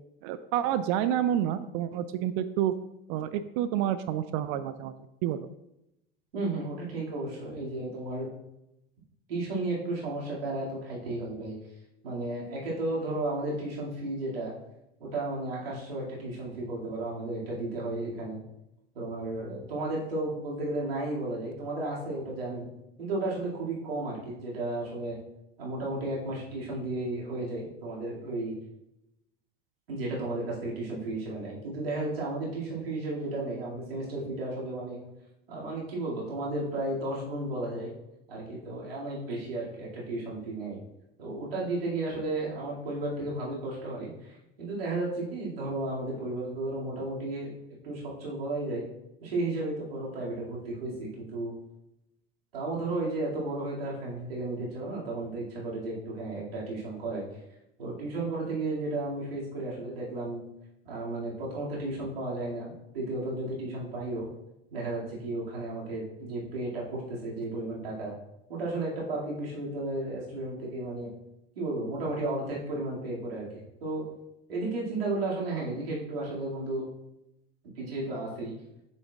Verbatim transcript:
আহ, পাওয়া যায় না এমন না, তোমার হচ্ছে কিন্তু একটু আহ, একটু তোমার সমস্যা হয় মাঝে মাঝে, কি বলো? হম হম, ওটা ঠিক অবশ্য। এই যে তোমার টিউশন নিয়ে একটু সমস্যা, প্যারা তো খাইতেই হয় ভাই। মানে একে তো ধরো আমাদের টিউশন ফি যেটা, ওটা মানে আকাশ ছোঁয়া একটা টিউশন ফি বলতে পারো আমাদের একটা দিতে হয় এখানে। তোমার তোমাদের তো বলতে গেলে নাই বলা যায়, তোমাদের আছে ওটা জানি, কিন্তু ওটা আসলে খুবই কম আর কি, যেটা আসলে মোটামুটি এক মাসের টিউশন দিয়েই হয়ে যায় তোমাদের ওই, যেটা তোমাদের কাছ থেকে টিউশন ফি হিসেবে নেয়। কিন্তু দেখা যাচ্ছে আমাদের টিউশন ফি হিসেবে যেটা নেই, আমাদের সেমিস্টার ফিটা আসলে মানে আহ, মানে কি বলবো, তোমাদের প্রায় দশ গুণ বলা যায় আর কি। তো অনেক বেশি আর কি একটা টিউশন ফি নেয়। তো ওটা দিতে গিয়ে আসলে আমার পরিবার থেকে ভালোই কষ্ট হয়। কিন্তু দেখা যাচ্ছে কি, ধরো আমাদের পরিবার তো ধরো মোটামুটি একটু সচ্ছল বলাই যায়, তো সেই হিসেবেই তো ধরো প্রাইভেটে ভর্তি হয়েছি। কিন্তু তাও ধরো এই যে এত বড় হয়ে তার ফ্যামিলি থেকে নিতে চাও না, তখন তো ইচ্ছা করে যে একটু হ্যাঁ একটা টিউশন করাই। তো টিউশন করাতে গিয়ে যেটা আমি ফেস করে আসলে দেখলাম, আহ, মানে প্রথমত টিউশন পাওয়া যায় না, দ্বিতীয়ত যদি টিউশন পাইও দেখা যাচ্ছে কি ওখানে আমাকে যে পেটা করতেছে যে পরিমাণ টাকা, ওটা আসলে একটা পাবলিক বিশ্ববিদ্যালয়ের স্টুডেন্ট থেকে মানে কি বলবো মোটামুটি অর্ধেক পরিমাণ পে করে আর কি। তো এদিকে চিন্তা করলে আসলে হ্যাঁ, এদিকে একটু আসলে বন্ধু পিছিয়ে তো আছেই।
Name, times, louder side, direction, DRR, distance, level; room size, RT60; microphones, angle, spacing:
voice 1, 0.2-2.7 3.1-4.9 5.2-5.5, right 11 dB, 55° right, 13 dB, 0.4 m, -29 dB
voice 2, 6.3-8.3 9.3-11.6 12.0-14.5 15.0-18.4 18.9-22.7 23.0-25.2 25.6-28.5 29.9-35.0 35.5-37.9 38.3-40.8 41.2-47.5 47.8-48.8 49.2-51.5 52.5-57.2 57.8-60.4 60.9-64.3 64.7-68.1 68.5-71.1 71.6-74.0 74.5-76.8 77.8-78.5, right 2 dB, 80° right, -4 dB, 2.2 m, -33 dB
6.9 x 6.5 x 2.4 m, 0.86 s
hypercardioid pair, 75°, 29 cm